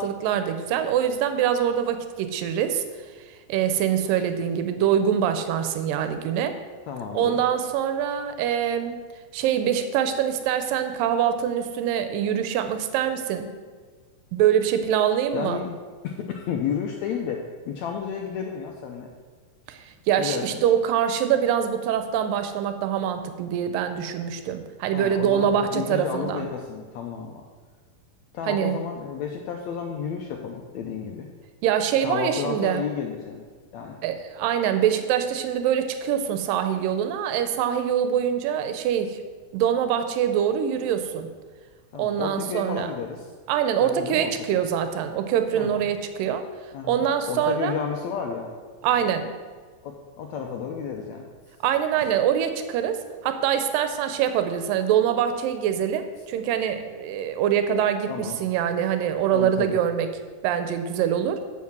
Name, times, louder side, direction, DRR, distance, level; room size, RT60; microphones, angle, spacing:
voice 1, 0.0-2.8 3.5-6.6 7.1-9.0 9.3-13.5 14.3-15.6 19.7-26.5 28.5-28.8 31.6-32.8 34.0-39.2 39.5-41.3 42.0-42.9 43.5-46.5 46.9-47.8 48.8-49.3 51.6-60.1 60.4-61.4, right 9 dB, 85° right, 9 dB, 2.3 m, -24 dB
voice 2, 6.9-7.4 15.3-15.8 16.0-19.1 20.2-20.6 24.9-27.4 28.3-31.3 32.0-33.5 33.7-34.0 41.9-43.3 43.8-44.6 45.5-45.9 46.7-48.5 49.0-49.1 49.8-51.2 58.1-58.4 59.3-59.8, left 7 dB, 80° left, 2 dB, 1.6 m, -32 dB
7.5 x 7.2 x 6.0 m, 1.5 s
omnidirectional pair, 3.9 m